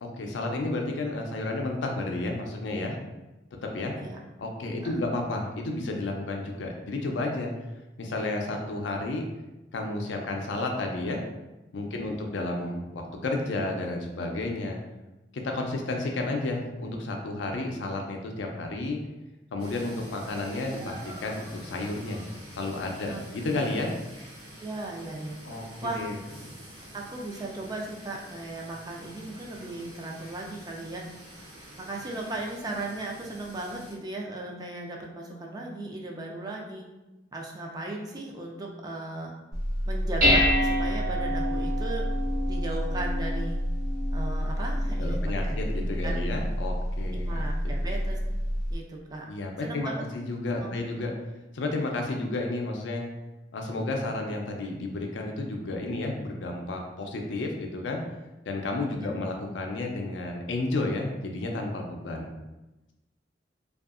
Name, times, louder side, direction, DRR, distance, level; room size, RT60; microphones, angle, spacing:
voice 1, 0.0-2.9 3.6-3.9 4.4-7.5 8.0-9.2 9.7-11.2 11.7-14.8 15.3-19.0 19.5-22.2 22.5-23.9 25.4-26.2 26.4-26.5 45.0-47.4 49.3-51.1 51.5-53.1 53.5-58.0 58.5-62.3, left 2 dB, 80° left, 2 dB, 0.4 m, -31 dB
sound 1, 19.6-34.0, right 1 dB, 75° right, 1.0 m, -47 dB
voice 2, 24.6-25.4 25.8-26.0 26.8-31.0 31.8-36.8 37.3-39.3 39.9-42.1 42.4-43.6 44.1-45.6 46.0-46.3 47.2-48.2 48.7-49.3 49.6-50.0 50.5-50.8 59.0-59.1, right 2 dB, 20° right, 0 dB, 0.3 m, -37 dB
Dishes pots and pans, 39.5-48.8, equal, 55° right, 0.9 m, -27 dB
2.6 x 2.3 x 2.4 m, 1.0 s
head